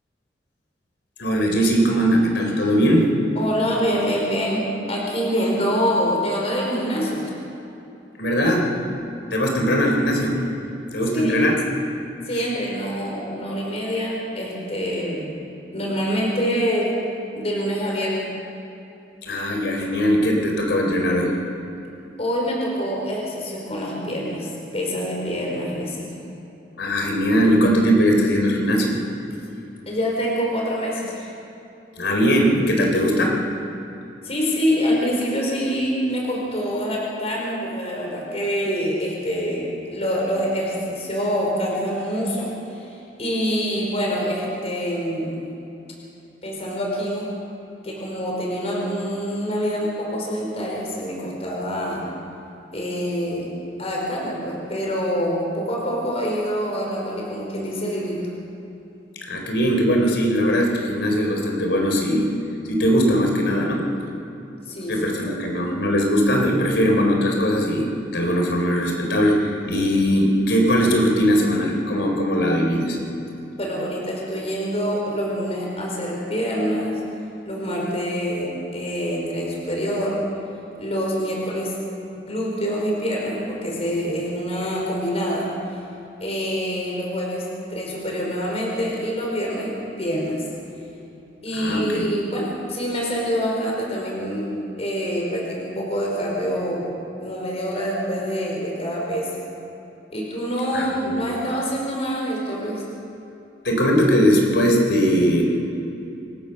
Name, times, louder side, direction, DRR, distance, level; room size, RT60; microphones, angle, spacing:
voice 1, 1.2-3.1 8.2-8.7 9.3-10.4 10.9-11.5 12.3-12.5 19.2-21.3 26.8-29.0 32.0-33.4 59.3-62.3 62.7-63.8 64.9-73.0 91.6-92.1 100.7-101.2 103.6-105.4, equal, 70° left, 1 dB, 4.0 m, -20 dB
voice 2, 3.3-7.3 11.1-11.5 12.3-15.4 15.7-16.9 17.3-18.3 22.2-26.1 29.9-31.3 34.2-42.9 43.2-45.4 46.4-47.3 47.8-52.1 52.7-53.5 53.8-58.3 64.7-65.0 65.2-65.3 73.6-77.0 77.4-80.2 80.8-81.7 82.1-85.5 86.2-90.4 91.4-94.5 94.8-96.9 97.2-99.3 100.1-102.8, equal, 35° left, -2 dB, 4.7 m, -25 dB
26.5 x 14.5 x 6.6 m, 2.8 s
head